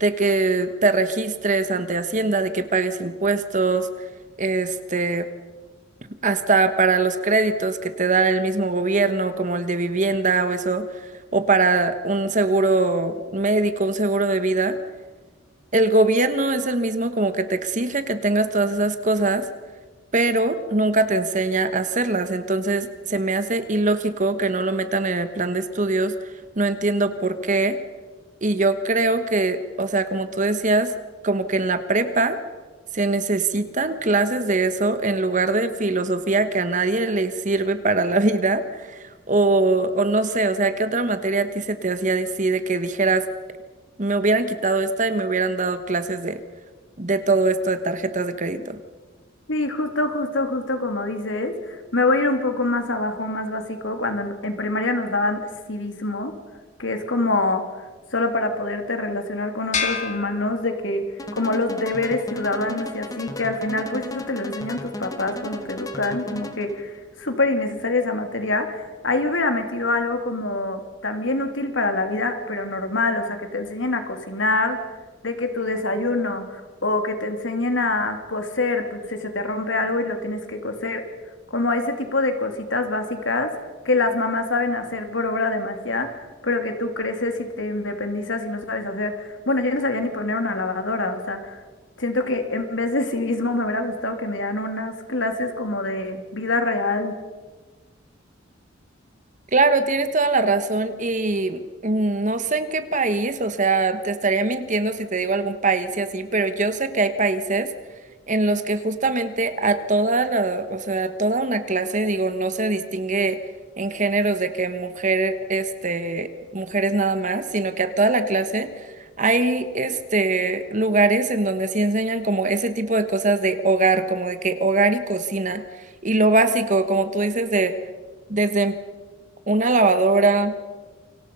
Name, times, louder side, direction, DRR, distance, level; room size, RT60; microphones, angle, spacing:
voice 1, 0.0-3.9 4.4-5.3 6.2-14.8 15.7-19.5 20.1-26.1 26.6-27.8 28.4-30.9 31.2-32.4 32.9-43.3 44.0-46.4 47.0-48.8 99.5-107.7 108.3-113.4 113.8-127.8 128.3-128.8 129.5-130.6, right 3 dB, 40° right, 10 dB, 1.4 m, -22 dB
voice 2, 49.5-56.3 56.8-57.6 58.1-61.0 61.3-74.8 75.2-81.0 81.5-83.5 83.8-91.6 92.0-97.2, left 2 dB, 85° left, 5 dB, 3.3 m, -25 dB
sound 1, 59.7-61.2, left 6 dB, 40° left, 2.6 m, -29 dB
sound 2, 61.2-66.8, left 1 dB, 20° left, 1.8 m, -35 dB
28.5 x 25.0 x 5.6 m, 1.3 s
head